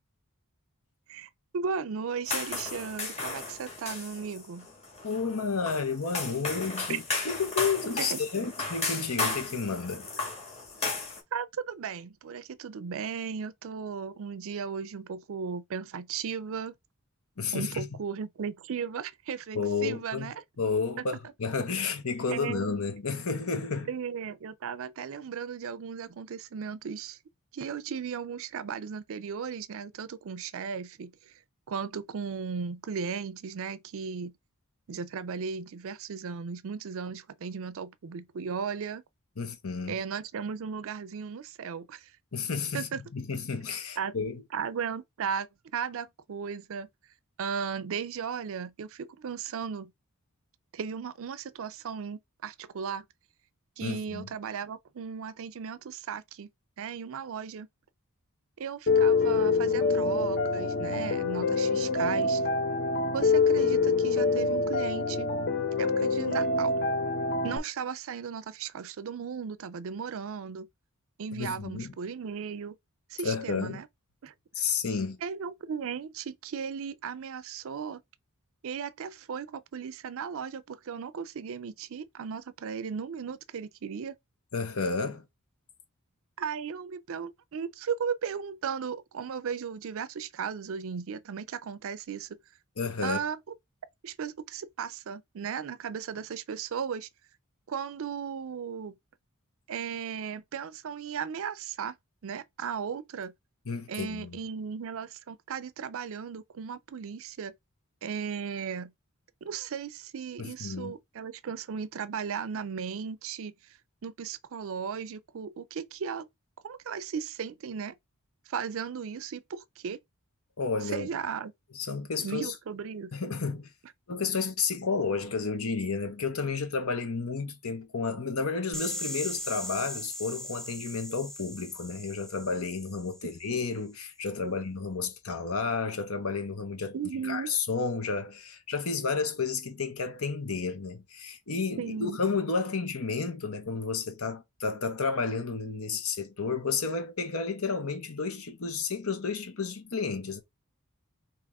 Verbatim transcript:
Boa noite, Alexandre. Como é que você tá, meu amigo? Oi, Mari, boa noite. Tudo bem, tudo certo? E contigo, o que que manda? Ah, tudo bem. Por aqui tudo bem. Eu tô um dia hoje um pouco pensativa, um pouco refletiva, reflexiva, Opa, né? opa. E quando não, É, né? é, eu tava até lembrando de alguns acontecimentos que eu tive em alguns trabalhos anteriores, né? Tanto com chefe quanto com clientes, né? Que já trabalhei diversos anos, muitos anos com atendimento ao público. E olha, é, Uhum. nós temos um lugarzinho no céu. a- Aguentar cada coisa. Ahn, desde, olha, eu fico pensando, teve uma, uma situação em particular que eu Uhum. trabalhava com um atendimento saque, né, em uma loja. Eu ficava, fazia trocas, né, notas fiscais. Você acredita que já teve um cliente, época de Natal, não estava saindo nota fiscal de todo mundo, estava demorando, enviávamos Uhum. por e-mail, sistema, Aham. né? Sim. Teve um cliente que ele ameaçou, ele até foi com a polícia na loja porque eu não consegui emitir a nota para ele no minuto que ele queria. Aham. Aí eu me pergun- fico me perguntando, como eu vejo diversos casos hoje em dia também que acontece isso, Aham. ah, o, as pe- o que se passa, né, na cabeça dessas pessoas quando é, pensam em ameaçar, né, a outra é, Entendo. em relação que está ali trabalhando com uma polícia. É, não sei se Uhum. isso elas pensam em trabalhar na mente, no psicológico, o que que ela, como que elas se sentem, né, fazendo isso e por quê? Você Olha, já são viu questões sobre isso? São questões psicológicas, eu diria, né? Porque eu também já trabalhei muito tempo com a... Na verdade, os meus primeiros trabalhos foram com atendimento ao público, né? Eu já trabalhei no ramo hoteleiro, já trabalhei no ramo hospitalar, já trabalhei no ramo de, a- de Uhum, garçom, já, já fiz várias coisas que tem que atender, né? E, e no sim. ramo do atendimento, né? Quando você tá, tá, tá trabalhando nesse setor, você vai pegar literalmente dois tipos, sempre os dois tipos de clientes.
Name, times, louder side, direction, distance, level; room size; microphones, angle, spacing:
voice 1, 1.1-4.7 6.9-7.0 8.0-8.2 11.3-16.7 17.5-20.3 21.0-21.1 22.3-22.6 23.9-27.2 27.5-31.3 31.7-34.3 34.9-39.0 39.9-42.1 42.7-43.0 44.0-44.1 44.5-45.5 45.7-46.9 47.4-49.9 50.7-53.1 53.8-56.5 56.8-57.7 58.6-62.4 63.1-65.3 65.8-66.7 67.4-70.7 71.2-72.8 73.1-73.9 74.2-74.3 75.2-78.0 78.6-84.2 86.4-92.4 93.0-93.4 94.0-97.1 97.7-98.9 99.7-102.0 102.2-103.3 103.9-107.5 108.0-108.9 109.4-113.5 114.0-116.3 116.6-117.9 118.5-120.0 120.9-121.5 122.2-123.4 134.4-134.5 136.9-137.5 141.8-142.2, right 6 dB, 65° right, 0.5 m, -36 dB
sound 1, 2.3-11.2, left 3 dB, 30° left, 1.8 m, -35 dB
voice 2, 5.0-10.1 17.4-17.9 19.5-20.3 20.6-23.9 39.4-40.0 42.3-44.4 53.8-54.3 71.3-71.9 73.2-73.8 74.5-75.2 84.5-85.2 92.8-93.2 103.7-104.4 110.4-110.9 120.6-121.1 121.7-122.5 123.1-123.7 124.1-137.0 137.2-150.4, left 4 dB, 80° left, 1.1 m, -31 dB
Piano, 58.9-67.6, left 3 dB, 50° left, 0.9 m, -26 dB
sound 2, 128.7-133.5, left 1 dB, 5° left, 0.3 m, -39 dB
4.6 x 3.0 x 3.5 m
head